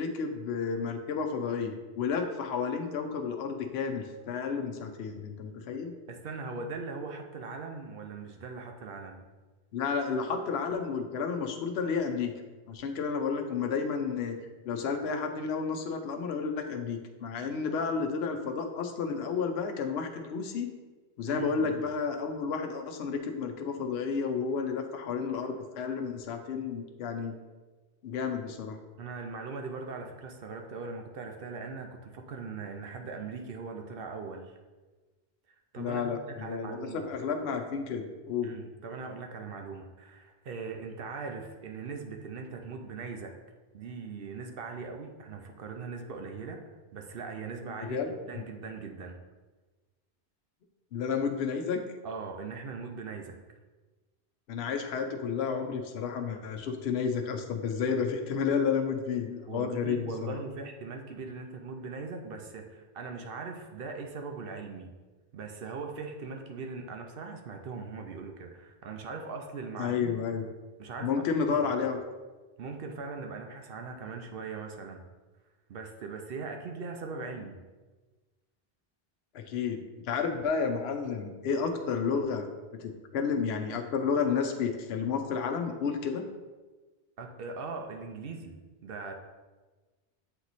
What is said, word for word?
ركب مركبة فضائية ولف حوالين كوكب الأرض كامل في أقل من ساعتين، أنت متخيل؟ استنى، هو ده اللي هو حط العلم ولا مش ده اللي حط العلم؟ لا لا، اللي حط العلم والكلام المشهور ده اللي هي أمريكا. عشان كده أنا بقول لك هما دايما لو سألت أي حد مين أول ناس طلعت القمر يقول لك أمريكا، مع إن بقى اللي طلع الفضاء أصلا الأول بقى كان واحد روسي. وزي ما بقول لك امم. بقى أول واحد أصلا ركب مركبة فضائية وهو اللي لف حوالين الأرض في أقل من ساعتين يعني. جامد بصراحة. انا المعلومه دي برضو على فكره استغربت اول لما كنت عرفتها، لان أنا كنت مفكر ان ان حد امريكي هو اللي طلع اول. طب انا لا هقول لا، لك على للأسف معلومه. أغلبنا عارفين كده. قول. امم طب انا هقول لك على معلومه. آه، انت عارف ان نسبه ان انت تموت بنيزك دي نسبه عاليه قوي؟ احنا مفكرينها نسبه قليله، بس لا، هي نسبه عاليه بجد؟ جدا جدا جدا. اللي أنا أموت بنيزك؟ اه، ان احنا نموت بنيزك. انا عايش حياتي كلها عمري بصراحه ما شفت نيزك اصلا، بس ازاي يبقى في احتماليه ان انا اموت فيه؟ حوار والله غريب والله بصراحه. في احتمال كبير ان انت تموت بنيزك، بس انا مش عارف ده ايه سببه العلمي. بس هو في احتمال كبير، ان انا بصراحة سمعتهم هما بيقولوا كده. انا مش عارف اصل المعلومة. ايوه ايوه. مش عارف ممكن اصل ندور عليها المعلومة. اكتر. ممكن فعلا نبقى نبحث عنها كمان شوية مثلا. بس بس هي اكيد ليها سبب علمي. اكيد. انت عارف بقى يا معلم ايه اكتر لغه بتتكلم، يعني اكتر لغه الناس بيتكلموها في العالم؟ قول كده. اه، آه، الانجليزي ده.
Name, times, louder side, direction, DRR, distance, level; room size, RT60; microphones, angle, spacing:
voice 1, 0.0-5.9 9.7-12.3 12.7-14.3 14.6-20.7 21.2-27.4 28.0-28.8 35.8-38.5 47.9-48.1 50.9-51.8 54.5-60.4 69.8-70.4 71.0-72.0 79.3-82.5 82.8-86.2, left 5 dB, 75° left, 5 dB, 0.9 m, -31 dB
voice 2, 6.1-9.2 21.3-21.7 29.0-34.5 35.7-37.1 38.4-43.3 43.7-46.6 46.9-49.2 52.0-53.4 59.5-64.9 65.3-70.2 70.8-71.7 72.6-75.0 75.7-77.6 87.2-88.6 88.8-89.1, right 4 dB, 65° right, 4 dB, 0.8 m, -40 dB
7.9 x 3.0 x 4.0 m, 1.3 s
omnidirectional pair, 1.1 m